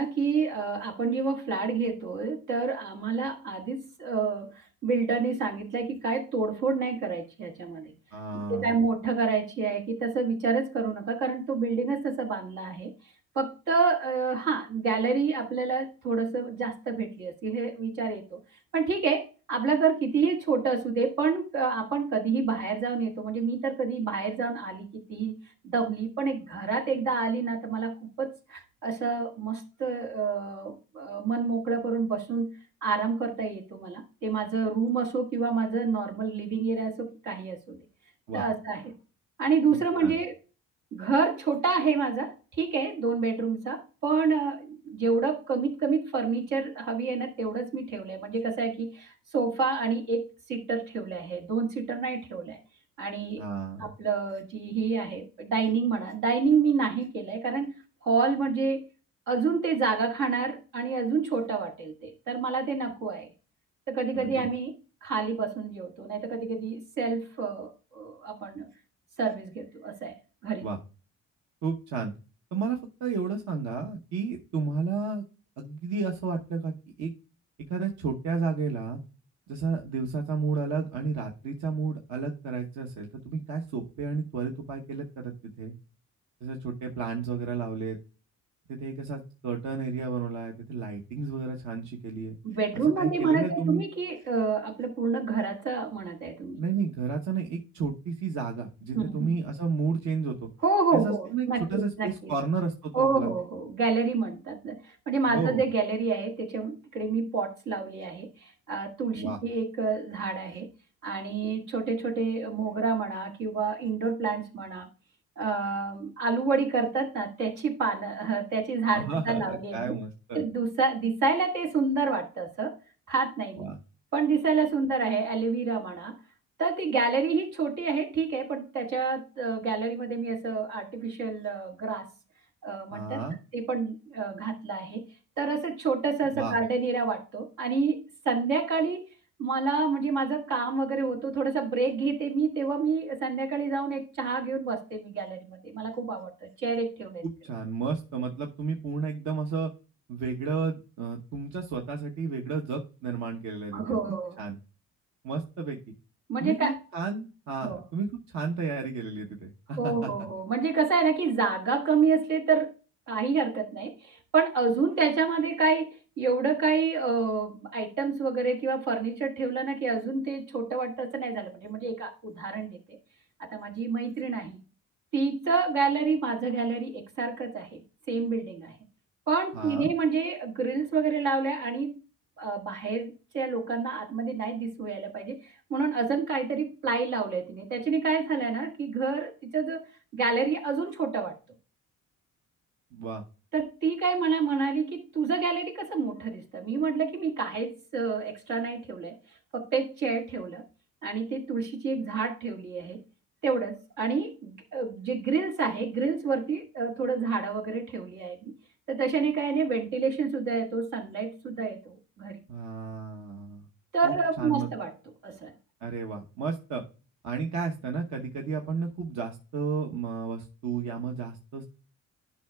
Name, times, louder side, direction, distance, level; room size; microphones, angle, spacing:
voice 1, 0.0-4.5 4.8-7.9 8.5-12.9 13.4-18.4 18.7-25.3 25.6-27.9 28.2-32.5 32.8-37.8 38.3-38.9 39.4-40.3 40.9-52.6 53.0-53.4 53.8-57.7 58.0-58.8 59.3-63.3 63.9-64.7 65.0-68.7 69.2-70.2 70.4-70.7 92.4-96.6 98.9-99.3 100.6-102.3 102.9-104.8 105.1-110.7 111.0-114.9 115.4-119.9 120.3-122.7 123.1-123.7 124.1-126.2 126.6-132.1 132.6-133.2 133.5-135.0 135.4-139.1 139.4-147.2 153.7-154.4 156.3-156.7 157.6-157.8 159.8-162.7 163.1-173.0 173.4-174.6 175.1-178.7 179.3-182.0 182.4-185.4 185.7-189.9 190.1-191.4 193.5-199.1 199.5-200.6 201.0-203.0 203.4-208.5 208.9-212.4 213.9-214.9 215.2-215.5, right 5 dB, 85° right, 1.8 m, -28 dB
voice 2, 8.1-8.7 38.3-38.4 39.7-40.2 53.4-53.9 64.1-64.5 70.6-70.8 71.6-72.1 72.5-75.2 75.6-77.1 77.7-79.0 79.5-85.7 86.4-88.0 88.7-92.4 93.0-93.8 96.6-100.5 100.9-103.3 105.3-105.6 109.2-109.4 118.9-120.4 123.6-123.8 132.9-133.4 136.3-136.5 147.2-149.7 150.1-154.0 154.4-154.6 155.2-155.8 156.4-160.1 179.5-179.9 192.9-193.2 212.5-213.7 214.0-214.7 215.8-216.8 217.2-221.6, right 5 dB, 65° right, 1.0 m, -32 dB
11.0 x 5.7 x 2.3 m
cardioid pair, 90°, 30 cm